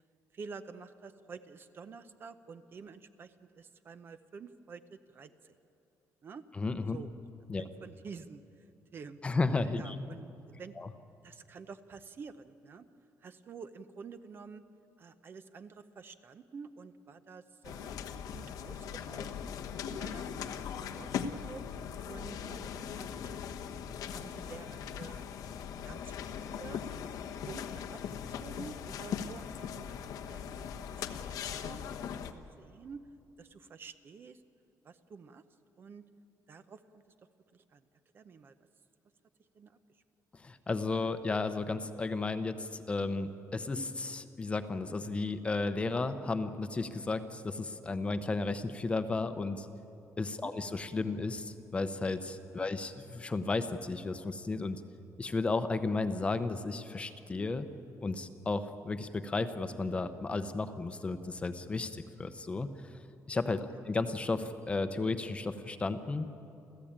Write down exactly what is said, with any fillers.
Fehler gemacht hast. Heute ist Donnerstag und dementsprechend ist zwei mal fünf heute dreizehn, ne? Mhm, So, mhm. Ja. weg von diesen Themen. Ja, und wenn Genau. das kann doch passieren, ne? Hast du im Grunde genommen, äh, alles andere verstanden und war das ausgeglichen oder war das Risiko in der, äh, ganzen Runde irgendwie abgewogen oder wo hast du das Gefühl, dass es wichtiger war zu sehen, dass du verstehst, was du machst und darauf kommt es doch wirklich an. Erklär mir mal, was was hat sich denn da abgespielt? Also, ja, also ganz allgemein jetzt, ähm, es ist wie sagt man das? Also, die, äh, Lehrer haben natürlich gesagt, dass es ein nur ein kleiner Rechenfehler war und es auch nicht so schlimm ist, weil's halt weil ich schon weiß natürlich, wie das funktioniert und ich würde auch allgemein sagen, dass ich verstehe und auch wirklich begreife, was man da alles machen muss, damit das halt richtig wird so. Ich habe halt den ganzen Stoff äh, theoretischen Stoff verstanden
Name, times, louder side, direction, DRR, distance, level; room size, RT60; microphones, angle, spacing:
voice 1, 0.3-5.6 6.2-6.4 6.9-7.1 7.6-8.7 8.9-9.2 9.8-10.8 11.2-12.9 13.2-14.6 15.0-19.4 19.9-21.6 22.1-23.4 24.0-26.8 27.4-28.0 28.4-33.1 33.4-34.4 34.8-35.4 35.8-36.0 36.5-37.0 37.5-37.8 38.1-38.7 39.5-40.0 50.4-50.5 52.6-52.7 63.7-63.8, right 5 dB, 35° right, 10 dB, 0.8 m, -49 dB
voice 2, 6.5-7.0 7.5-7.7 9.2-10.0 10.8-10.9 40.4-49.7 50.2-54.8 55.2-57.7 58.0-62.9 63.3-66.3, left 3 dB, 20° left, 10 dB, 0.9 m, -33 dB
sound 1, 17.6-32.3, left 7 dB, 75° left, 1.1 m, -40 dB
29.0 x 14.0 x 8.8 m, 2.7 s
cardioid pair, 170°, 6 cm